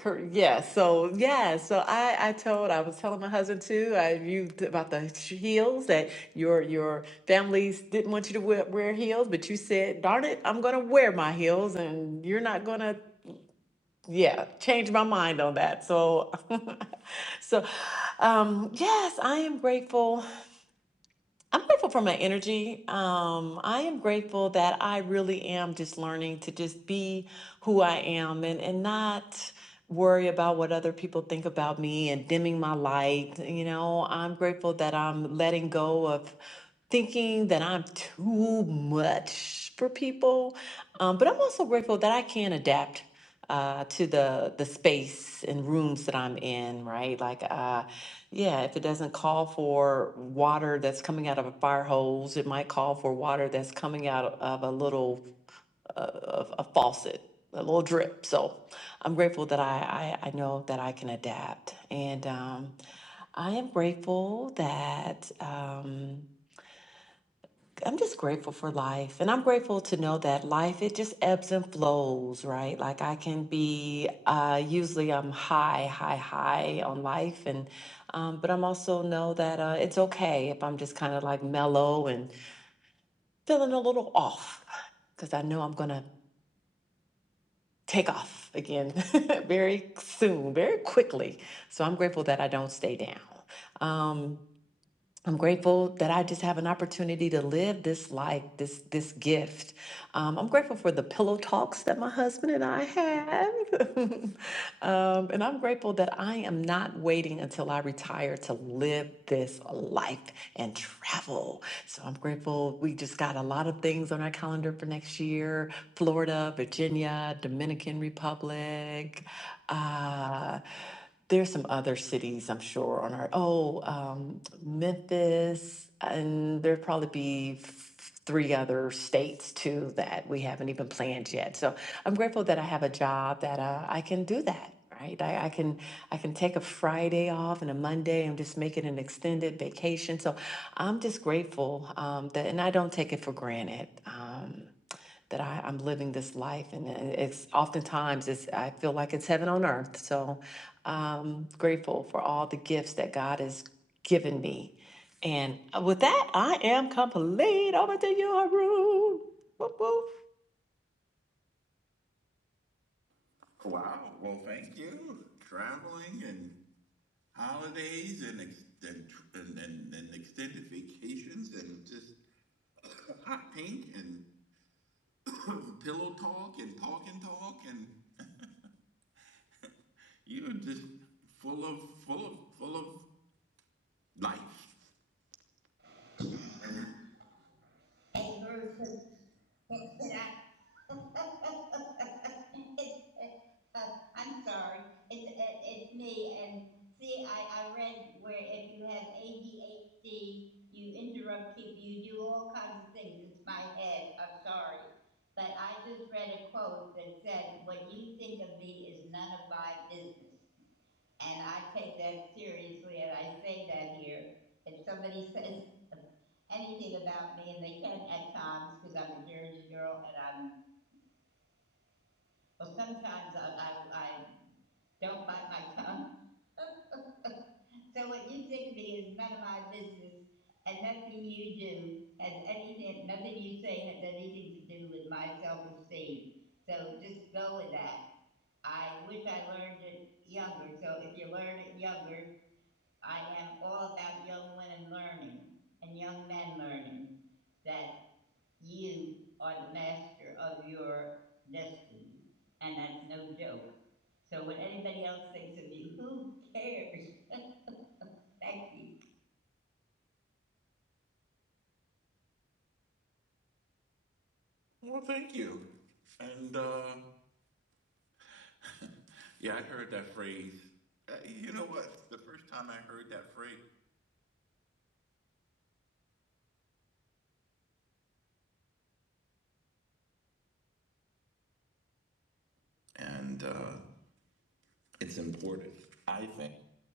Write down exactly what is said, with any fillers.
Per yeah, so yeah, so I I told I was telling my husband too. I you about the heels that your your families didn't want you to wear, wear heels, but you said, "Darn it, I'm gonna wear my heels, and you're not gonna." Yeah, change my mind on that. So, so um, yes, I am grateful. I'm grateful for my energy. Um, I am grateful that I really am just learning to just be who I am and, and not worry about what other people think about me and dimming my light. You know, I'm grateful that I'm letting go of thinking that I'm too much for people. Um, but I'm also grateful that I can adapt uh, to the the space and rooms that I'm in, right? Like, uh, yeah, if it doesn't call for water that's coming out of a fire hose, it might call for water that's coming out of a little uh, of a faucet, a little drip. So I'm grateful that I I, I know that I can adapt, and um, I am grateful that. Um, I'm just grateful for life. And I'm grateful to know that life, it just ebbs and flows, right? Like I can be, uh, usually I'm high, high, high on life. And, um, but I'm also know that uh, it's okay if I'm just kind of like mellow and feeling a little off because I know I'm going to take off again very soon, very quickly. So I'm grateful that I don't stay down. Um, I'm grateful that I just have an opportunity to live this life, this this gift. Um, I'm grateful for the pillow talks that my husband and I have. um, and I'm grateful that I am not waiting until I retire to live this life and travel. So I'm grateful we just got a lot of things on our calendar for next year. Florida, Virginia, Dominican Republic. Uh, there's some other cities, I'm sure, on our, oh, um, Memphis, and there'd probably be f- three other states too that we haven't even planned yet. So I'm grateful that I have a job that uh, I can do that. Right, I, I can I can take a Friday off and a Monday and just make it an extended vacation. So I'm just grateful um, that, and I don't take it for granted. Um, that I, I'm living this life, and it's oftentimes it's I feel like it's heaven on earth. So I'm grateful for all the gifts that God has given me. And with that, I am complete. Over to you, Haroon. Whoop, whoop. Wow. Well, thank you. Traveling and holidays and ex- and, and, and, and extended vacations and just hot pink and pillow talk and talk and talk and you're just full of full of full of life. And Hey, Bruce, can I? uh, I'm sorry. It's it, it's me. And see, I I read where if you have A D H D, you interrupt people. You do all kinds of things. It's my head. I'm sorry. But I just read a quote that said, "What you think of me is none of my business." And I take that seriously, and I say that here. If somebody says anything about me, and they can at times, because I'm a Jersey girl, and I'm well. Sometimes I I, I don't bite my tongue. So what you think of me is none of my business, and nothing you do has anything. Nothing you say has anything to do with my self-esteem. So just go with that. I wish I learned it younger. So if you learn it younger, I am all about young women learning and young men learning that you are the master of your destiny. And that's no joke. So what anybody else thinks of you, who cares? Thank you. well, thank you. And uh, yeah, I heard that phrase. Uh, you know what? The first time I heard that phrase, and uh, it's important, I think.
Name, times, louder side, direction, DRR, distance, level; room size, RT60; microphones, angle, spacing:
voice 1, 0.0-13.0 13.2-13.4 14.0-16.8 17.0-20.5 21.5-36.7 36.9-43.0 43.5-55.2 55.5-55.6 56.0-57.2 57.5-66.3 66.6-67.0 67.8-82.6 83.5-84.9 85.2-86.0 87.9-94.4 95.2-144.7 145.0-153.6 154.0-159.2 159.6-160.1, equal, ahead, 10 dB, 0.9 m, -30 dB
voice 2, 163.6-166.5 167.3-172.1 172.8-174.2 175.3-177.9 178.2-178.5 179.2-179.7 180.0-180.9 181.4-183.0 184.2-184.9 264.8-265.7 266.1-267.0 268.2-270.7 271.1-273.6 282.9-283.8 285.0-286.5, right 3 dB, 90° right, 4 dB, 2.8 m, -42 dB
voice 3, 185.8-189.2 189.7-193.3 193.7-194.8 195.1-196.6 197.0-200.4 200.7-204.9 205.4-210.3 211.2-214.2 214.7-215.6 216.5-220.5 222.6-224.3 225.0-226.0 226.6-227.3 227.7-230.1 230.6-236.2 236.7-238.0 238.6-242.3 243.0-245.5 245.8-247.1 247.6-247.9 248.6-249.1 249.4-251.1 251.4-252.2 252.6-253.6 254.3-256.3 256.5-257.4 258.4-258.9, right 2 dB, 65° right, -1 dB, 7.8 m, -41 dB
24.5 x 13.0 x 9.0 m, 0.75 s
head